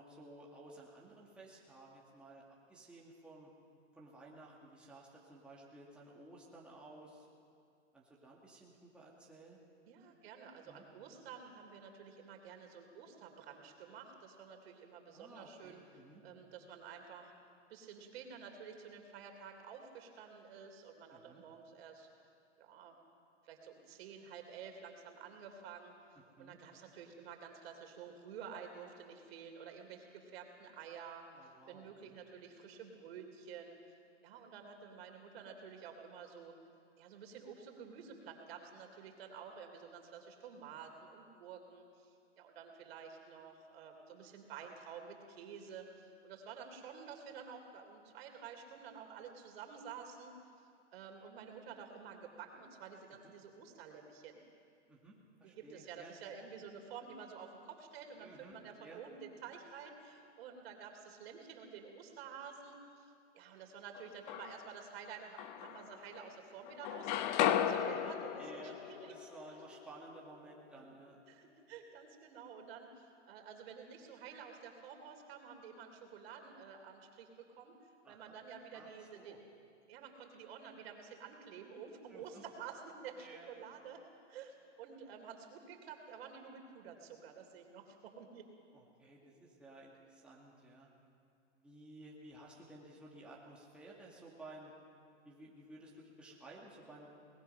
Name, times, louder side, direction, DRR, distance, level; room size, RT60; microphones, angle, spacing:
voice 1, 0.0-3.5 4.0-7.3 7.9-9.6 10.7-10.8 15.1-16.2 21.1-21.4 26.4-26.6 31.3-32.2 53.2-53.3 54.9-56.1 58.2-59.0 67.9-68.8 69.1-71.2 78.0-78.4 78.7-79.4 82.1-82.4 83.2-83.5 88.7-90.9 91.6-94.7 95.2-97.1, right 2 dB, 5° right, -5 dB, 2.4 m, -55 dB
voice 2, 9.9-15.8 16.2-17.3 17.7-22.1 22.6-23.0 23.4-26.1 26.4-33.7 34.2-36.5 37.0-50.3 50.9-54.4 55.4-69.1 69.5-69.7 70.8-70.9 71.3-77.7 78.1-79.4 79.9-84.0 84.3-88.5, right 6 dB, 55° right, 3 dB, 3.4 m, -51 dB
sound 1, 63.9-64.8 65.4-66.4 66.7-70.6, left 10 dB, 40° left, 1.0 m, -36 dB
23.5 x 20.0 x 5.8 m, 2.4 s
hypercardioid pair, 145°, 36 cm